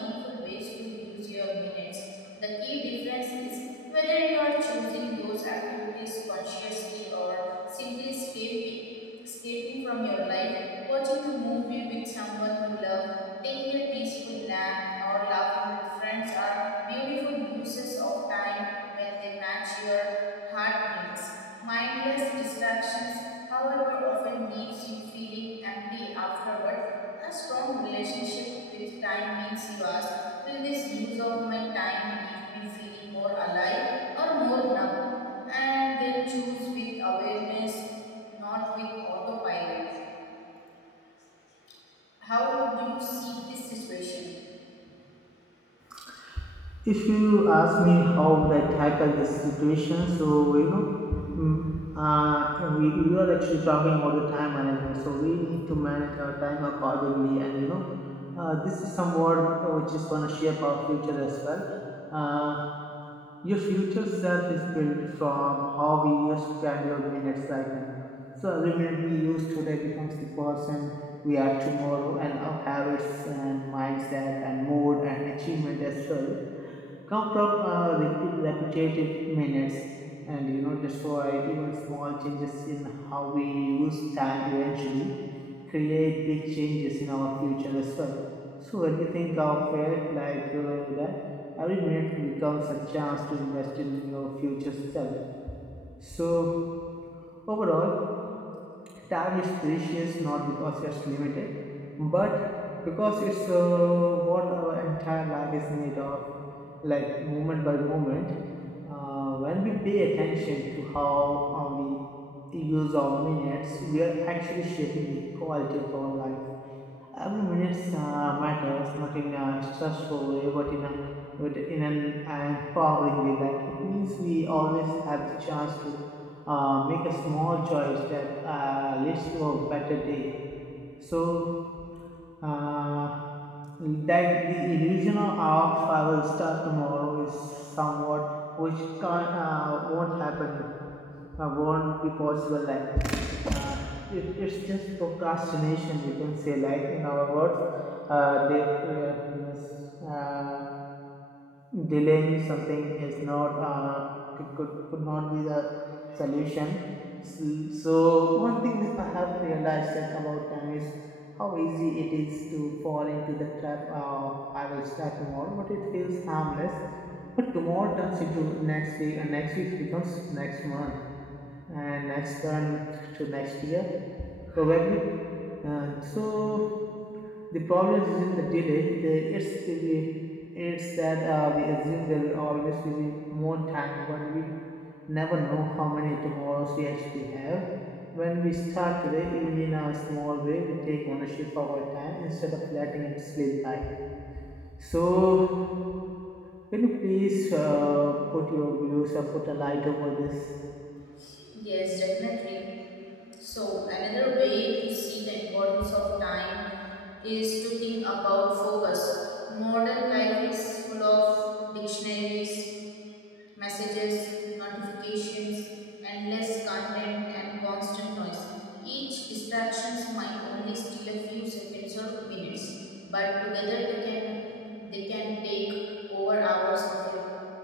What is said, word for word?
meaningful ways to use your minutes. The key difference is whether you are choosing those activities consciously or simply escaping. Escaping from your life, watching a movie with someone you love, taking a peaceful nap, or laughing with friends are beautiful uses of time when they match your heart needs. Mindless distractions, however, often leaves you feeling empty afterward. A strong relationship with time means you ask, will this use of my time leave me feeling more alive or more numb? And then choose with awareness, not with autopilot. How do you see this situation? If you ask me how would I tackle this situation, so you know, mm, uh, we, we are actually talking about the time management. So we need to manage our time accordingly, and you know, uh, this is somewhat uh, which is going to shape our future as well. Uh, your future self is built from how we you spend your minutes right now. So every minute we use today becomes the person we are tomorrow, and our habits and mindset and mood and achievement as well come from uh, repeat, repetitive minutes. And you know, just for even small changes in how we use time eventually create big changes in our future as well. So when you think of it like uh, that, every minute becomes a chance to invest in your future self. So overall, time is precious not because it's limited, but because it's uh, what our entire life is made of, like moment by moment. Uh, when we pay attention to how uh, we use our minutes, we are actually shaping the quality of our life. Every minute uh, matters, not in a stressful way, but in a but in an empowering way. Like it means we always have the chance to uh, make a small choice that uh, leads to a better day. So uh, that the illusion of I will start tomorrow is somewhat which can't uh, won't happen, uh, won't be possible. Like uh, it, it's just procrastination, we can say, like in our words, uh, they, uh, yes, uh, delaying something is not uh, could, could, could not be the solution. S- So one thing that I have realized that about time is how easy it is to fall into the trap of I will start tomorrow, but it feels harmless. But tomorrow turns into next week, and next week becomes next month, and next turn to next year, probably. And so the problem isn't the delay, the, it's the it's that uh, we assume there will always be more time when we never know how many tomorrows we actually have. When we start today, even in a small way, we take ownership of our time instead of letting it slip by. So, can you please uh, put your views or put a light over this? Yes, definitely. So, another way to see the importance of time is to think about focus. Modern life is full of dictionaries, messages, notifications, endless content, and constant noise. Each distractions might only steal a few seconds or minutes, but together they can they can take over hours of your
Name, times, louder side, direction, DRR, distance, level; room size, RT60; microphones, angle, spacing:
voice 1, 0.0-2.0 2.3-3.6 3.9-7.4 7.7-8.7 9.2-10.5 10.8-13.0 13.4-16.6 16.8-18.6 18.9-20.1 20.4-21.3 21.6-23.2 23.5-26.8 27.2-30.1 30.4-33.8 34.1-34.9 35.5-37.8 38.3-39.8 42.2-44.3 201.2-202.6 203.4-206.6 207.2-211.3 211.7-212.6 213.6-215.6 216.0-218.4 218.8-222.7 223.1-224.3 224.8-225.6 226.1-227.2, left 1 dB, 80° left, -2 dB, 6.7 m, -30 dB
voice 2, 45.9-46.4 46.8-50.9 51.4-51.6 51.9-57.9 58.4-61.8 62.1-62.6 63.4-67.9 68.4-70.9 71.2-76.8 77.1-79.8 80.3-85.1 85.7-88.1 88.6-91.2 91.6-95.1 96.0-96.5 97.5-97.9 99.1-101.5 102.0-102.4 102.8-106.2 106.8-108.3 108.8-112.0 112.5-116.4 117.1-121.0 121.4-126.0 126.5-130.3 131.0-131.5 132.4-133.2 133.8-138.2 138.6-140.7 141.4-143.2 143.4-149.6 150.0-150.6 151.7-154.0 154.4-155.7 156.1-156.8 157.2-160.9 161.4-166.8 167.4-171.0 171.7-173.9 174.5-175.0 175.6-176.7 177.5-180.1 180.6-184.5 185.1-187.7 188.1-193.9 194.8-195.5 196.7-200.5, equal, 5° right, -3 dB, 2.1 m, -28 dB
30.0 x 18.5 x 8.7 m, 3.0 s
head